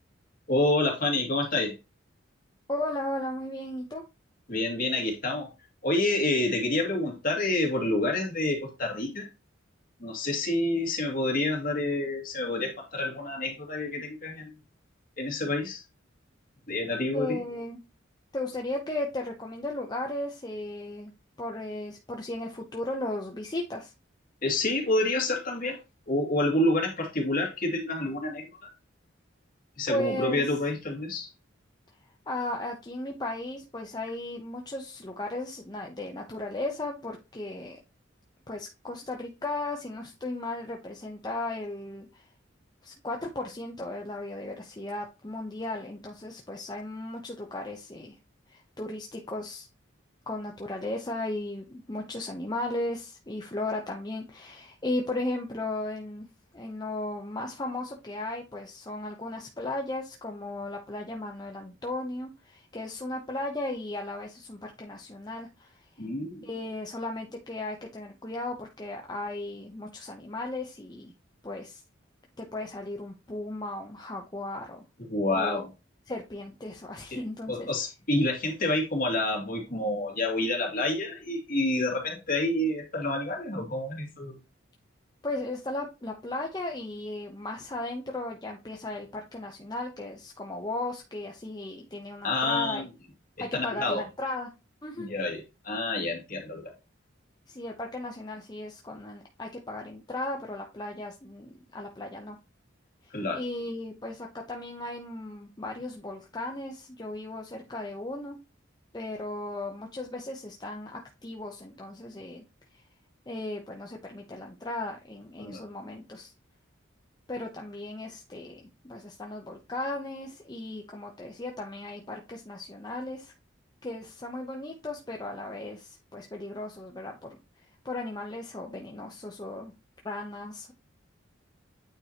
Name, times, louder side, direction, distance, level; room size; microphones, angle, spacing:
voice 1, 0.5-1.7 4.5-5.5 5.8-9.3 10.0-14.5 15.2-15.8 16.7-17.4 24.4-25.8 26.1-28.7 29.8-31.3 66.0-66.5 75.0-75.7 77.1-77.2 77.5-84.4 92.2-92.8 93.4-94.0 95.0-96.7 103.1-103.4 115.4-115.6, left 2 dB, 45° left, 2.4 m, -28 dB
voice 2, 2.7-4.0 17.1-17.8 18.3-21.1 21.4-23.9 29.9-30.4 32.3-37.8 38.5-42.3 42.8-48.2 48.5-49.7 50.3-56.3 56.5-65.9 66.4-71.1 71.4-71.8 72.4-74.8 75.3-75.6 76.1-77.7 85.2-92.9 93.4-94.5 94.8-95.1 97.5-102.4 103.0-108.4 108.9-112.4 112.7-112.8 113.3-116.3 117.3-123.3 123.8-129.7 130.0-130.7, left 2 dB, 20° left, 0.8 m, -36 dB
8.9 x 4.7 x 2.9 m
head